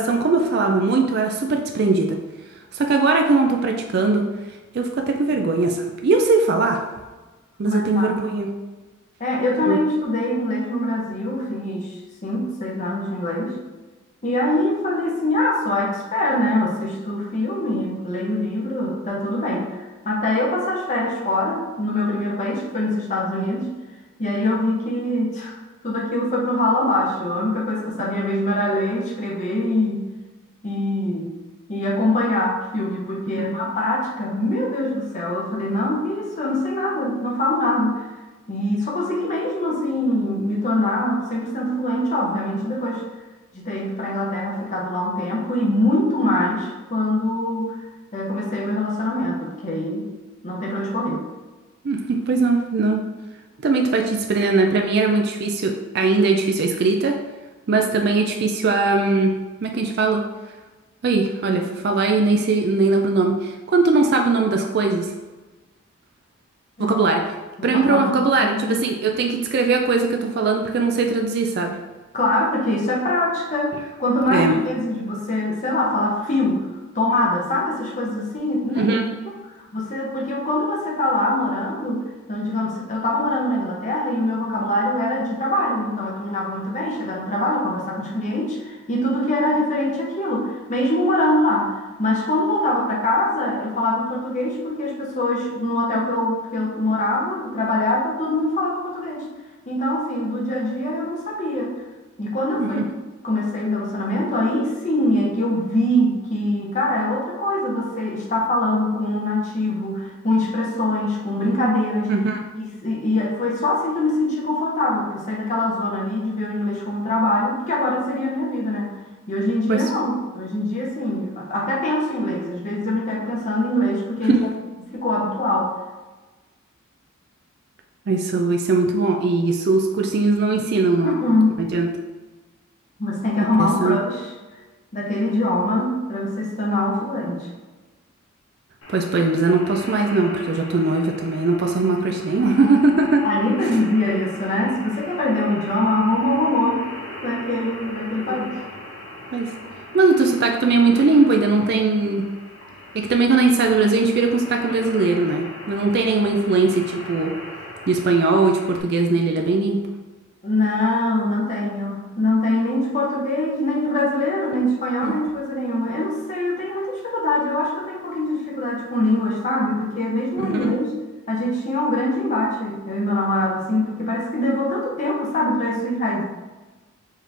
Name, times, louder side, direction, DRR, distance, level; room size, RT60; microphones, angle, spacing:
voice 1, 0.0-2.2 2.7-4.2 4.7-6.8 7.6-8.5 9.6-9.8 33.4-33.5 51.8-53.0 53.6-57.2 57.7-59.3 59.6-60.2 61.0-65.1 66.8-67.2 67.6-71.8 74.3-74.5 78.7-79.1 102.6-102.9 112.1-112.4 119.7-119.8 124.2-124.5 128.1-131.2 131.6-131.9 133.6-134.0 138.9-143.2 148.2-148.4 149.3-149.5 149.9-152.3 152.9-157.3 157.9-159.8 165.0-165.1 170.4-170.7, right 3 dB, 50° right, 3 dB, 0.4 m, -20 dB
voice 2, 7.6-8.3 9.2-11.9 12.2-13.6 14.2-23.7 24.2-25.6 25.8-30.1 30.6-31.3 31.7-38.0 38.5-43.0 43.5-47.8 48.1-50.1 50.4-51.3 66.8-67.0 67.6-68.2 68.5-68.7 72.1-78.9 79.7-82.0 82.3-99.3 99.7-101.7 102.2-102.9 103.2-112.1 112.6-119.0 119.3-124.5 124.9-125.7 131.0-131.6 133.0-134.2 134.9-137.5 143.2-146.8 147.2-148.6 160.4-170.9 171.3-176.2, left 1 dB, 35° left, -2 dB, 0.8 m, -23 dB
sound 1, 138.8-158.8, left 1 dB, 65° left, 1.2 m, -38 dB
4.6 x 3.1 x 3.3 m, 1.2 s
head